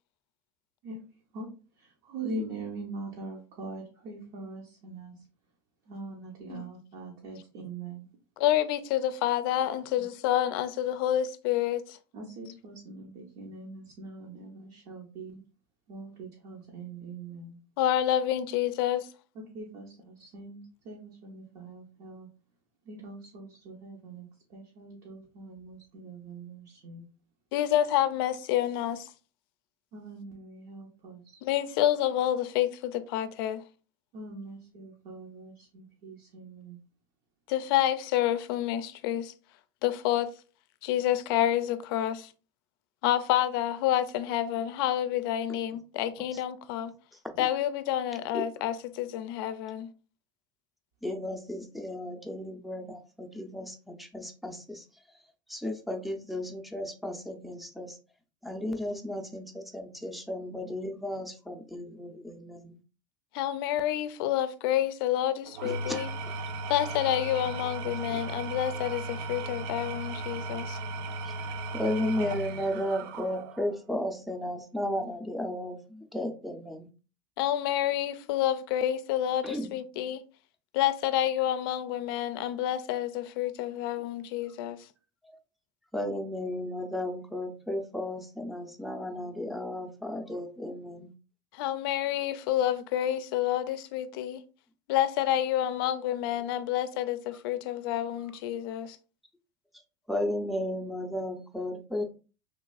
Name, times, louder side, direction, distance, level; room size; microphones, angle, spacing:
voice 1, 1.8-5.3 5.9-8.1 12.1-15.4 15.9-17.6 19.3-22.3 22.8-27.1 29.9-31.4 34.1-36.8, right 2 dB, 65° right, 0.8 m, -42 dB
voice 2, 8.4-12.0 17.8-19.1 27.5-29.1 31.4-33.6 37.5-39.3 39.8-40.3 40.8-42.3 43.0-46.9 47.4-49.9 63.3-66.1 66.7-70.8 77.4-80.2 80.7-84.8 91.5-94.4 94.9-99.0, left 12 dB, 80° left, 0.4 m, -28 dB
voice 3, 51.0-55.2 55.5-58.0 58.4-62.8 65.6-66.0 71.2-71.3 71.7-76.9 79.4-79.7 84.0-84.1 85.2-85.4 85.9-91.1 100.1-102.0, left 1 dB, ahead, 0.5 m, -34 dB
Engine / Tools, 65.5-73.8, right 2 dB, 80° right, 0.4 m, -36 dB
3.2 x 2.4 x 2.3 m
supercardioid pair, 125°, 12 cm